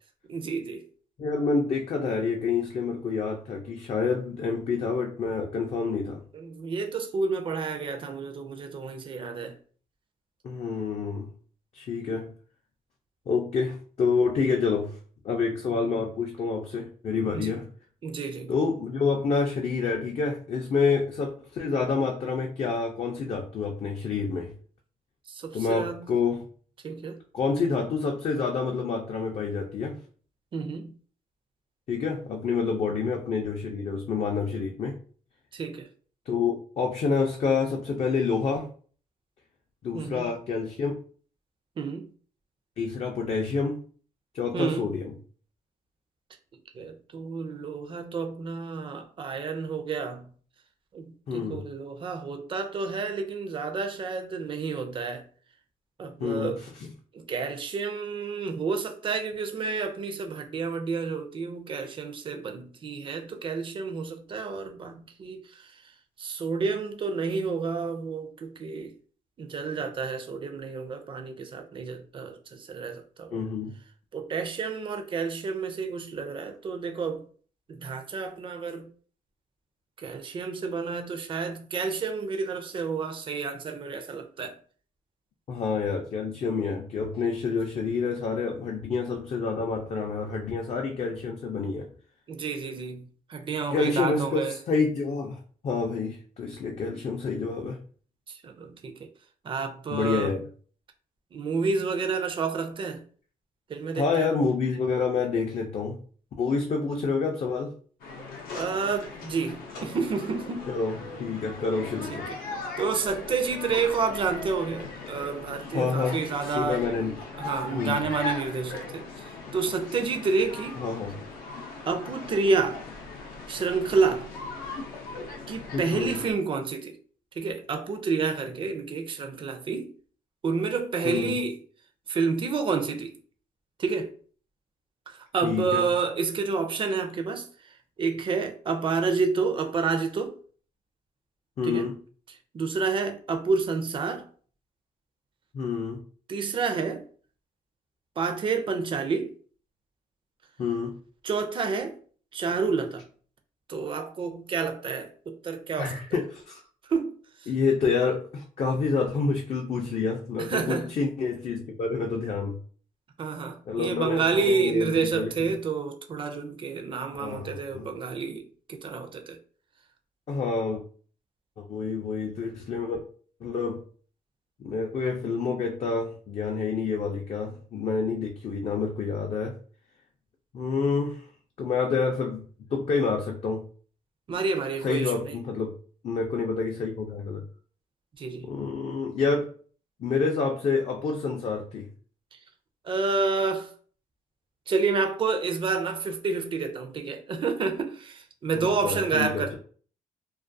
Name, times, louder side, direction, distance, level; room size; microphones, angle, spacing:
voice 1, 0.3-0.8 6.3-9.6 17.3-17.5 18.0-18.5 25.3-26.1 26.8-27.2 30.5-30.9 35.5-35.9 39.9-40.3 41.8-42.1 44.5-45.0 46.7-50.3 50.9-55.2 56.0-56.6 57.1-65.7 66.2-68.9 69.4-73.4 74.1-77.2 77.7-78.9 80.0-84.6 92.3-94.6 98.3-99.1 99.4-100.3 101.3-103.0 103.7-104.3 108.5-110.7 112.1-112.4 112.8-117.1 117.4-120.8 121.9-122.8 123.5-124.3 125.5-127.0 127.4-129.9 130.4-131.6 132.1-133.2 133.8-134.1 135.1-140.3 141.6-141.9 142.3-144.3 146.3-147.0 148.2-149.3 151.2-152.0 152.3-153.0 153.7-156.0 156.9-157.2 157.4-157.5 160.4-160.9 163.2-169.4 184.3-185.4 188.2-188.5 192.8-193.7 194.7-199.6, right 4 dB, 35° right, 0.4 m, -29 dB
voice 2, 1.2-6.2 10.4-11.3 11.7-12.3 13.3-15.0 15.2-17.7 18.5-24.5 25.5-26.4 27.3-30.0 31.9-35.0 36.3-38.7 39.8-41.0 42.8-43.8 44.3-45.1 51.3-51.6 56.2-56.9 73.3-73.7 85.5-91.9 93.7-97.8 99.9-100.4 103.9-106.0 106.4-107.7 110.7-112.3 115.7-117.1 117.7-118.0 120.8-121.1 125.7-126.2 131.0-131.4 135.4-135.9 141.6-142.0 145.5-146.0 150.6-151.0 155.8-156.6 157.5-162.6 163.7-165.3 167.2-167.9 170.3-170.8 171.6-173.0 173.4-173.8 174.6-179.6 180.5-181.2 181.6-182.4 182.7-183.7 184.8-185.7 186.0-187.4 188.4-189.5 190.0-191.9 198.5-199.6, left 4 dB, 45° left, 0.4 m, -28 dB
sound 1, 108.0-126.3, left 3 dB, 90° left, 0.6 m, -39 dB
2.3 x 2.2 x 2.5 m
cardioid pair, 140°, 15 cm